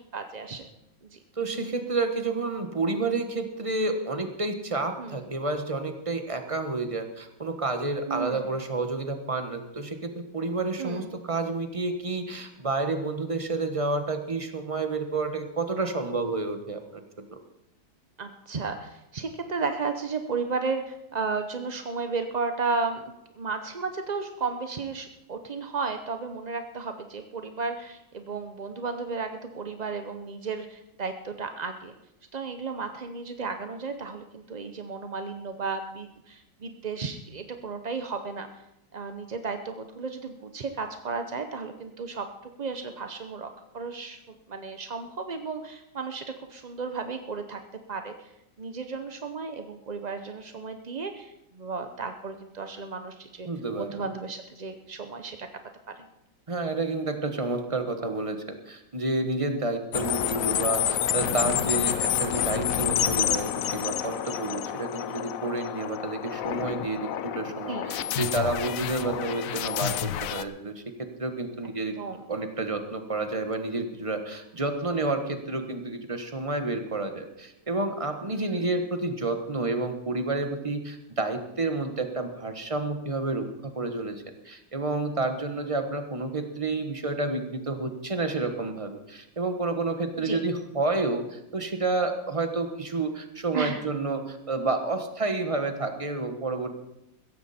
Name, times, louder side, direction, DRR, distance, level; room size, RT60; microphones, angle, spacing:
voice 1, 0.1-0.7 1.1-1.2 1.6-1.7 5.0-5.2 8.1-8.5 10.8-11.2 18.2-31.9 32.3-38.5 38.9-42.3 42.6-47.6 47.9-48.3 48.6-53.5 53.8-55.5 55.9-56.1 61.7-61.9 67.7-68.0 69.0-69.2 72.0-72.2 78.3-78.6 90.2-90.4 93.5-93.8, right 4 dB, 55° right, 7 dB, 0.4 m, -34 dB
voice 2, 1.4-17.4 53.5-54.0 56.5-70.8 71.2-72.0 72.3-96.8, right 3 dB, 20° right, 6 dB, 1.2 m, -30 dB
sound 1, 59.9-70.4, left 10 dB, 65° left, 0.9 m, -29 dB
16.0 x 14.5 x 4.3 m, 0.88 s
omnidirectional pair, 2.0 m